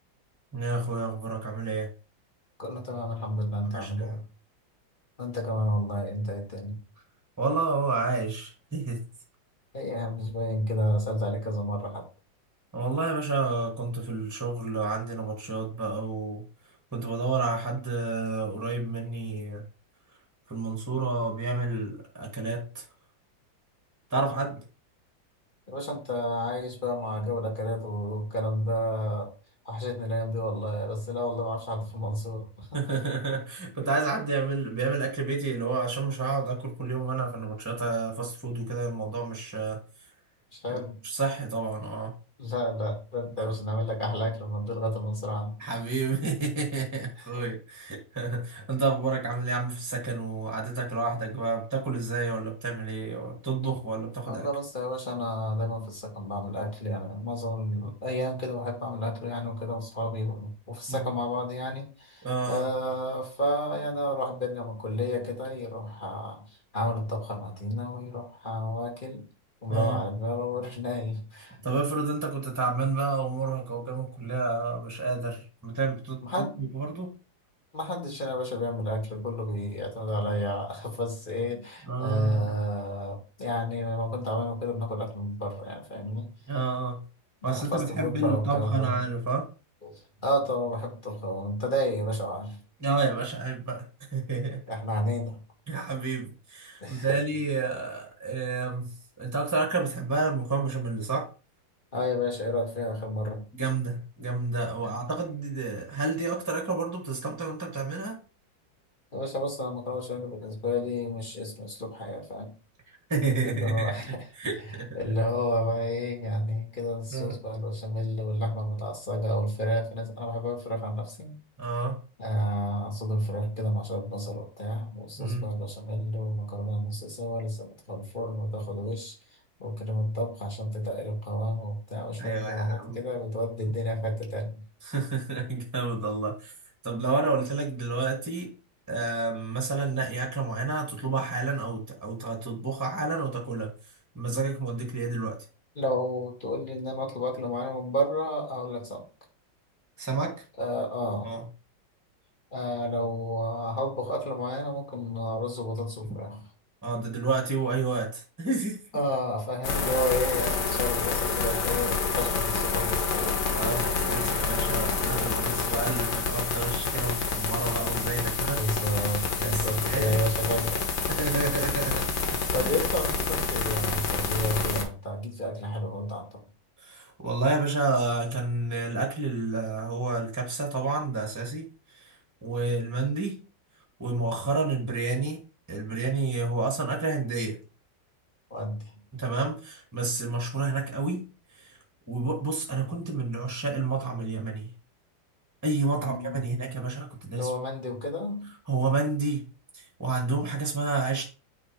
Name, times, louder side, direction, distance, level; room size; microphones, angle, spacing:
voice 1, 0.5-1.9 3.7-4.2 7.4-9.0 12.7-16.4 16.9-19.6 20.5-22.8 24.1-24.6 32.7-39.8 40.7-40.8 41.0-42.1 43.4-43.5 45.6-54.5 60.9-61.1 62.2-62.6 69.7-70.0 71.6-76.5 76.7-77.1 81.9-82.5 86.5-87.0 87.4-89.5 92.8-93.8 94.1-94.6 95.7-101.3 103.5-108.2 113.1-113.9 114.4-115.0 117.1-117.4 121.6-122.0 125.2-125.5 132.2-133.0 134.9-136.5 136.8-138.5 138.9-143.7 144.1-145.4 150.0-150.4 151.2-151.4 156.8-158.8 163.5-168.6 169.4-170.2 171.1-172.1 172.4-172.8 176.8-181.7 181.9-183.4 184.0-185.4 185.7-187.6 189.1-191.2 191.6-191.8 192.1-194.7 195.6-197.5 198.7-199.5 199.7-201.3, right 3 dB, 10° right, 1.7 m, -30 dB
voice 2, 2.6-4.3 5.2-6.8 9.7-12.0 24.2-24.3 25.7-29.3 29.6-32.8 40.5-41.0 42.4-45.6 47.2-47.3 54.3-69.3 69.6-71.6 76.2-76.7 77.7-86.3 87.4-89.0 89.8-92.6 94.7-95.4 96.8-97.2 101.9-103.4 109.1-112.5 113.4-114.3 114.7-121.4 122.2-129.1 129.6-134.6 145.8-149.0 150.6-151.3 152.5-156.4 158.9-163.3 165.3-165.6 168.6-170.8 171.2-171.4 171.9-172.0 172.4-176.3 188.5-188.9 195.9-196.5 197.3-198.5, left 1 dB, 25° left, 2.4 m, -31 dB
sound 1, 159.6-174.8, left 5 dB, 80° left, 2.1 m, -28 dB
9.2 x 3.8 x 4.7 m
omnidirectional pair, 2.1 m